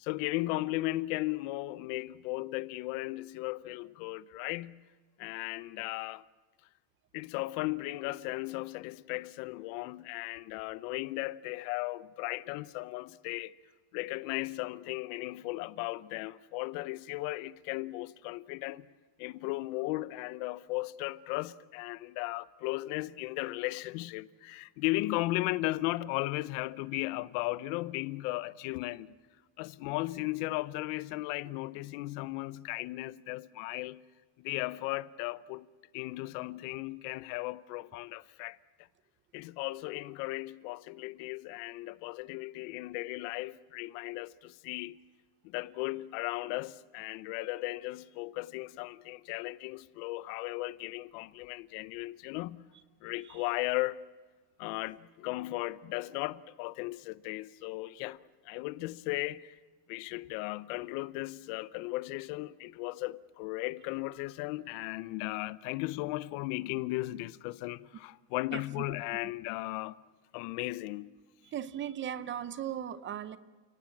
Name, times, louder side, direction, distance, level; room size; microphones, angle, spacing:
voice 1, 0.0-4.8 5.2-6.3 7.1-13.5 13.9-18.8 19.2-29.1 29.6-34.0 34.4-35.7 35.9-38.6 39.3-45.0 45.4-52.6 53.0-54.0 54.6-59.6 59.9-70.0 70.3-71.1, left 20 dB, 70° left, 0.9 m, -36 dB
voice 2, 71.4-73.4, right 10 dB, 25° right, 0.7 m, -37 dB
29.5 x 18.0 x 8.6 m
cardioid pair, 165°, 42 cm